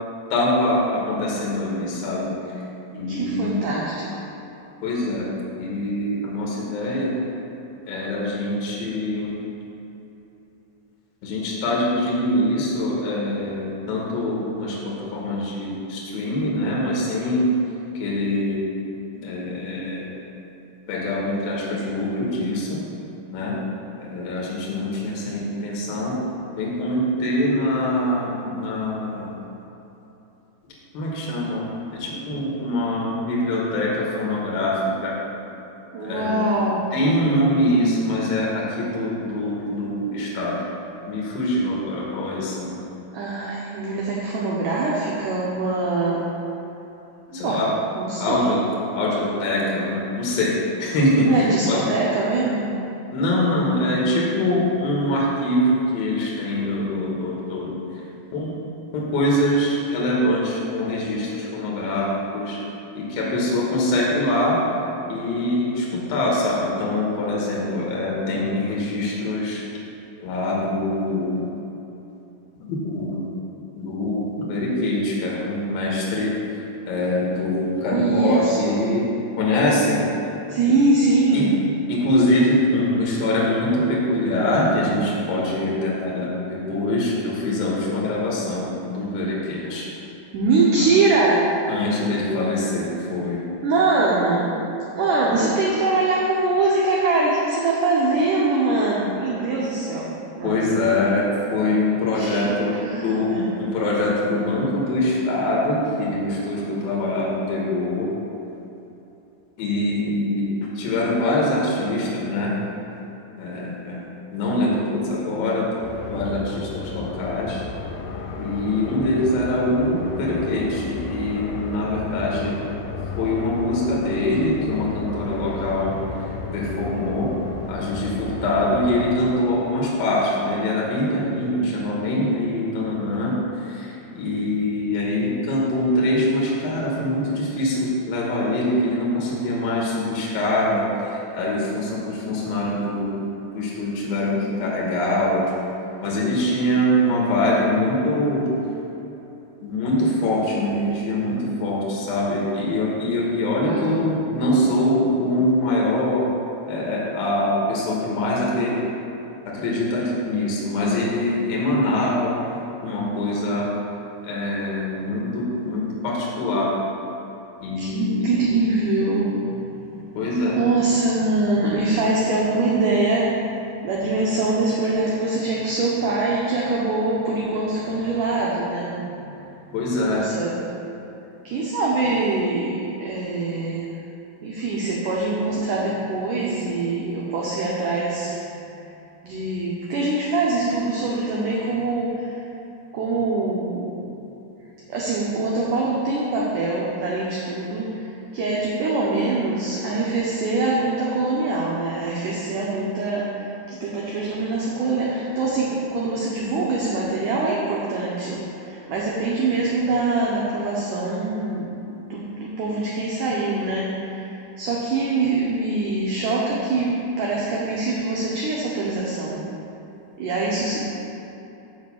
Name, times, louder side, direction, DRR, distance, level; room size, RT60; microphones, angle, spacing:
voice 1, 0.3-2.3 2.9-3.5 4.8-5.3 5.6-7.2 7.9-9.3 11.2-17.5 17.9-18.6 19.2-20.1 20.9-22.8 23.3-23.5 24.0-26.2 26.6-29.3 30.9-35.2 36.0-36.3 36.9-40.6 41.0-42.8 47.3-47.7 48.2-48.6 48.9-51.8 53.1-58.0 58.3-58.5 58.9-62.6 62.9-64.6 65.1-69.6 70.2-71.4 72.7-73.3 73.7-79.1 79.4-80.0 81.3-81.5 81.9-89.9 90.8-90.9 91.7-93.4 95.3-95.5 100.4-108.1 109.6-112.5 113.4-114.0 114.3-115.7 116.0-117.6 118.4-122.5 123.2-127.3 127.7-143.3 143.5-145.5 146.0-148.6 149.6-156.3 156.7-158.8 159.5-162.3 162.8-163.7 164.2-166.7 167.6-168.5 170.1-170.6 179.7-180.3 185.5-185.6, left 1 dB, 65° left, -4 dB, 2.8 m, -23 dB
voice 2, 3.1-4.1 35.9-36.9 43.1-46.3 47.4-47.6 48.0-48.5 51.2-52.7 77.9-78.9 80.5-81.5 90.3-91.5 93.6-94.5 94.9-100.1 100.4-100.6 102.2-102.5 102.8-103.5 153.7-154.0 167.8-169.6 169.8-170.2 170.5-178.9 179.3-179.7 180.1-180.6 181.5-183.9 184.4-188.4 189.2-192.4 192.9-193.9 194.9-219.4 220.2-220.8, right 3 dB, 85° right, -4 dB, 1.8 m, -23 dB
sound 1, 115.8-129.2, left 4 dB, 85° left, 2.1 m, -33 dB
7.2 x 5.4 x 7.0 m, 3.0 s
omnidirectional pair, 4.9 m